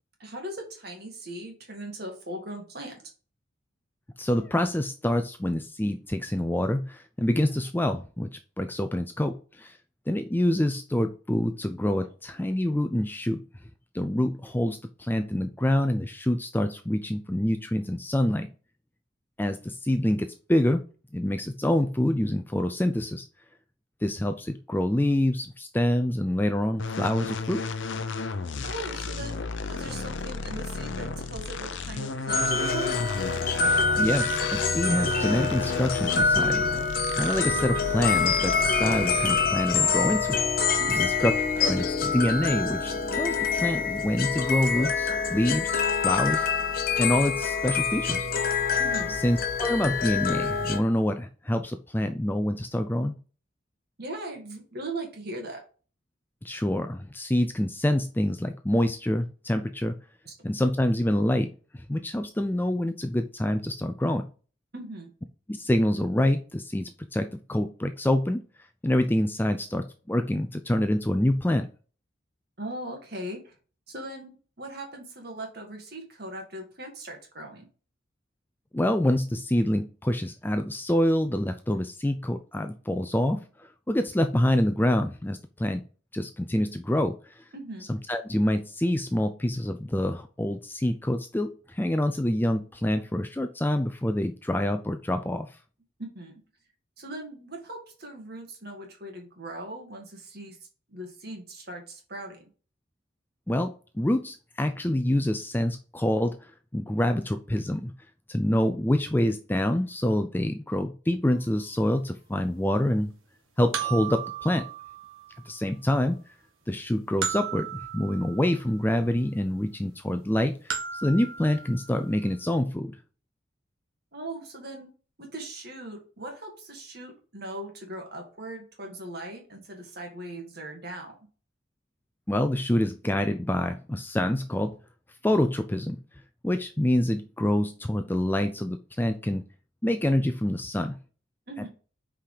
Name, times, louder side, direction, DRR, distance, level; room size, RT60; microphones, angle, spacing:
voice 1, 0.2-3.0 28.6-33.0 40.8-41.2 48.8-49.2 54.0-55.6 60.3-60.4 64.7-65.1 72.6-73.6 73.9-77.7 87.5-87.9 96.0-96.4 97.0-100.6 100.9-102.5 124.1-124.9 125.2-131.2 141.5-141.7, right 1 dB, 50° right, 2 dB, 2.0 m, -39 dB
voice 2, 4.2-8.3 8.6-9.8 10.1-13.4 13.9-18.5 19.4-20.8 21.1-23.3 24.0-27.6 34.0-36.6 37.1-40.4 40.9-41.3 41.6-46.5 47.0-48.3 49.2-53.2 56.4-60.0 60.4-64.3 65.5-68.4 68.8-71.7 78.7-85.8 86.1-87.4 87.9-95.6 103.5-107.9 108.3-113.1 113.6-114.7 115.5-116.2 116.7-123.0 132.3-134.7 135.2-136.0 136.4-139.4 139.8-141.0, left 1 dB, 10° left, 8 dB, 0.4 m, -26 dB
sound 1, 26.8-39.8, left 4 dB, 65° left, 0.6 m, -33 dB
sound 2, 32.3-50.8, left 5 dB, 45° left, 1.0 m, -26 dB
sound 3, 111.3-111.4 113.7-115.6 117.2-118.9 120.7-122.1, right 8 dB, 80° right, 1.5 m, -35 dB
5.8 x 5.0 x 4.9 m, 0.37 s
head